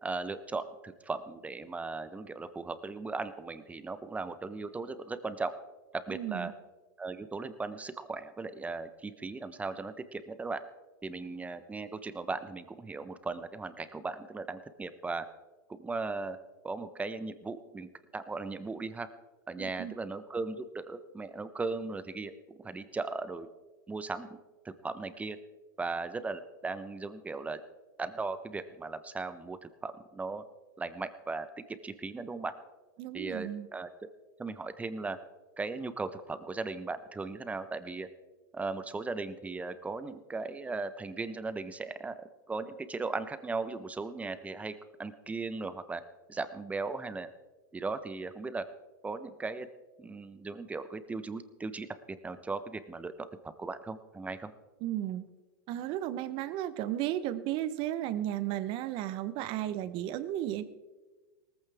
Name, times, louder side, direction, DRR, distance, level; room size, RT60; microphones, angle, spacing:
voice 1, 0.0-5.5 5.9-6.5 7.0-10.6 11.0-15.3 15.7-16.4 16.6-19.1 19.5-23.5 23.9-24.4 24.6-25.4 25.8-27.6 28.0-30.4 30.8-32.5 33.1-33.9 34.4-35.2 35.6-38.1 38.5-42.2 42.5-44.7 45.0-46.0 46.3-47.3 47.7-48.7 49.0-49.7 50.0-53.3 53.6-54.5, right 3 dB, 10° right, 12 dB, 0.9 m, -37 dB
voice 2, 6.1-6.5 19.6-19.9 33.0-33.7 54.8-55.2 55.7-60.7, right 12 dB, 45° right, 14 dB, 1.0 m, -34 dB
18.5 x 14.5 x 3.5 m, 1.2 s
hypercardioid pair, 120°, 12 cm